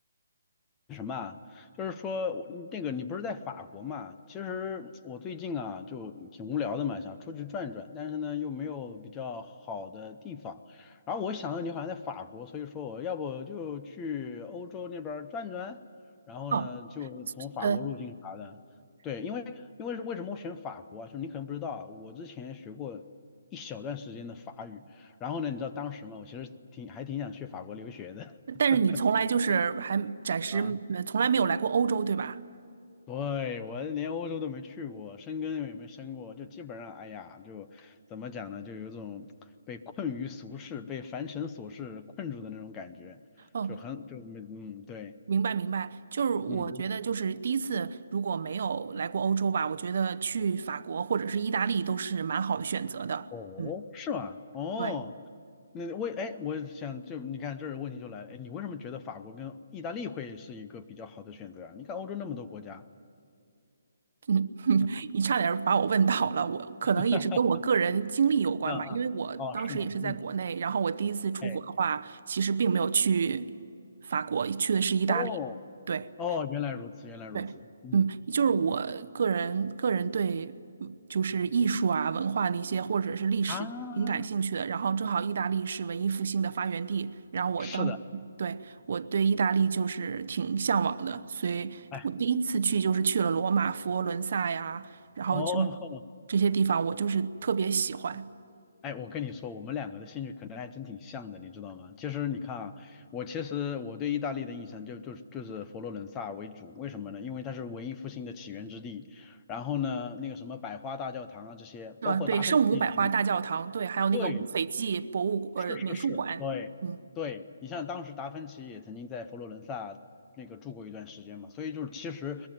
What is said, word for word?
什么啊？就是说那个你不是在法国嘛？其实我最近啊就挺无聊的嘛，想出去转转，但是呢又没有比较好的地方。然后我想到你好像在法国，所以说我要不就去欧洲那边儿转转，然后哦，呢就从法国入呃，境啥的。对，因为因为是为什么我选法国啊？就是你可能不知道啊，我之前学过一小段时间的法语，然后呢你知道当时嘛，我其实挺还挺想去法国留学的。但是你从来就是还暂时啊。呃从来没有来过欧洲，对吧？对，我连欧洲都没去过，申根也没申过，就基本上，哎呀，就怎么讲呢，就有种被困于俗世、被凡尘琐事困住的那种感觉，就哦，很就没嗯对，明白明白，就是我觉得嗯就是第一次如果没有来过欧洲吧，我觉得去法国或者是意大利都是蛮好的选择的。嗯，哦是吗？对。哦，那为哎，我想就你看这儿问题就来了，哎，你为什么觉得法国跟意大利会是一个比较好的选择啊？你看欧洲那么多国家，你差点儿把我问倒了，我可能也是跟我个人经历有关吧，因为嗯嗯，我哦是吗？当时也是在国嗯，内，然后我第一次出国的哎。话，其实并没有去法国，去的是意大利。哦，对。哦，原来如此，原来如对。此。嗯，嗯，就是我个人个人对嗯就是艺术啊、文化那些或者是历史挺感啊，兴趣的，然后正好意大利是文艺复兴的发源地，然后我当是的，对我对意大利就是挺向往的，所以我哎，第一次去就是去了罗马、佛罗伦萨呀，然后就哦，这些地方我就是特别喜欢。哎，我跟你说，我们两个的兴趣可能还真挺像的，你知道吗？其实你看啊，我其实我对意大利的印象就就是就是佛罗伦萨为主，为什么呢？因为它是文艺复兴的起源之地，然后呢，那个什么百花大教堂啊这些，包嗯，对，括达芬圣母百花奇也是，大教堂，对，还有那个无对，斐济博物呃美是是是，术馆。对嗯。对，你像当时达芬奇也曾经在佛罗伦萨那个住过一段时间嘛，所以就是其实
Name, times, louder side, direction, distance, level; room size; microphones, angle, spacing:
voice 1, 0.9-15.8 16.3-18.6 19.0-23.0 23.5-28.3 28.7-28.8 30.5-30.7 33.1-39.3 39.7-43.2 43.7-45.2 46.5-46.8 53.3-55.2 55.7-62.9 66.9-67.4 68.7-69.0 69.4-70.2 71.4-71.6 75.1-75.6 76.2-78.0 83.5-84.3 87.6-88.0 91.9-92.1 95.3-96.0 98.8-113.1 114.1-114.4 115.6-116.7 117.2-120.0 120.4-122.5, left 6 dB, 15° left, 0.7 m, -37 dB
voice 2, 28.5-32.4 43.5-43.8 45.3-53.3 53.6-53.7 54.8-55.0 64.3-73.6 74.0-75.3 75.9-76.1 77.3-77.5 77.9-83.7 84.0-87.9 88.4-95.7 96.3-98.3 112.0-116.4 116.8-116.9, right 6 dB, 50° right, 0.8 m, -28 dB
22.5 x 21.5 x 9.2 m
hypercardioid pair, 170°, 0 cm